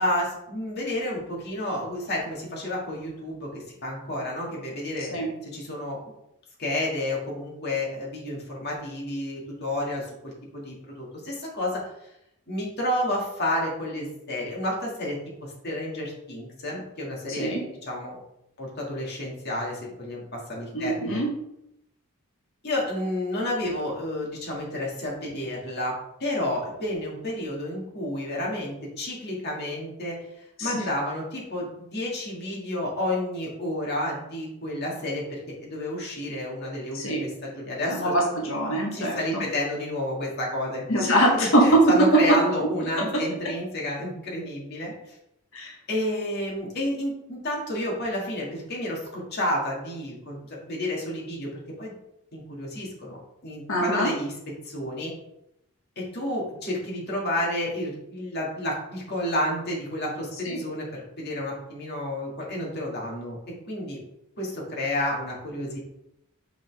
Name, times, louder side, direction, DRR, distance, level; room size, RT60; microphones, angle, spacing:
voice 1, 0.0-6.0 6.6-11.9 12.5-17.5 17.8-18.2 18.6-21.2 22.6-30.2 30.6-38.1 38.9-40.8 41.6-45.2 45.9-51.5 51.8-51.9 52.3-54.3 54.6-55.1 56.0-63.4 63.7-64.0 64.4-65.8, left 1 dB, 50° left, -3 dB, 2.6 m, -30 dB
voice 2, 17.3-17.6 20.7-21.3 30.6-30.7 36.9-37.2 37.9-39.4 40.9-42.4 43.0-43.1 43.4-43.5 45.5-45.7 53.7-54.1 60.4-60.6, right 1 dB, 65° left, -2 dB, 1.7 m, -22 dB
6.3 x 6.2 x 3.7 m, 0.82 s
head